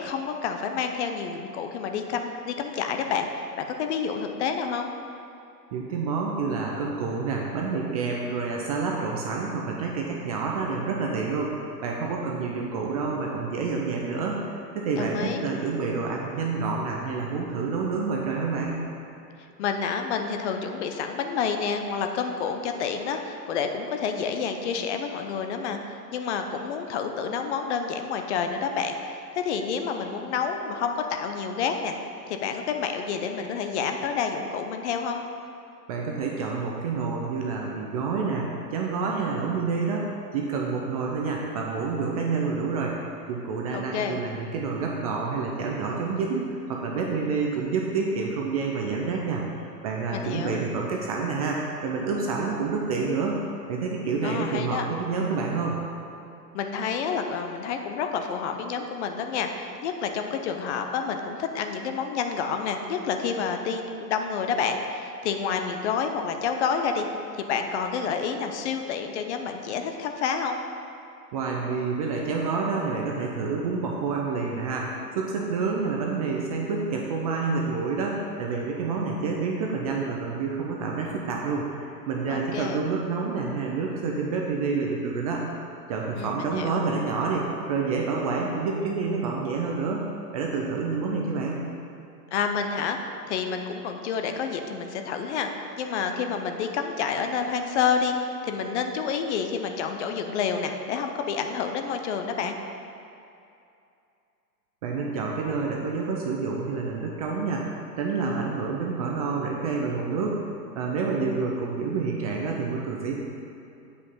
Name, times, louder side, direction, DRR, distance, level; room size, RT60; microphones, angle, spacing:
voice 1, 0.0-3.3 3.6-4.9 15.0-15.4 19.6-25.8 26.1-31.9 32.3-35.2 43.7-44.2 50.1-50.6 54.2-54.9 56.5-67.0 67.3-70.6 82.3-82.8 86.2-86.8 92.3-93.0 93.3-95.5 95.8-98.1 98.4-102.6, left 6 dB, 45° left, 5 dB, 0.7 m, -29 dB
voice 2, 5.7-18.8 35.9-49.4 49.8-53.4 53.7-55.8 71.3-74.9 75.1-85.4 85.9-90.0 90.3-91.6 104.8-107.7 108.0-110.4 110.7-113.2, right 4 dB, 25° right, -1 dB, 0.4 m, -28 dB
8.1 x 5.3 x 5.4 m, 2.6 s
hypercardioid pair, 120°, 50 cm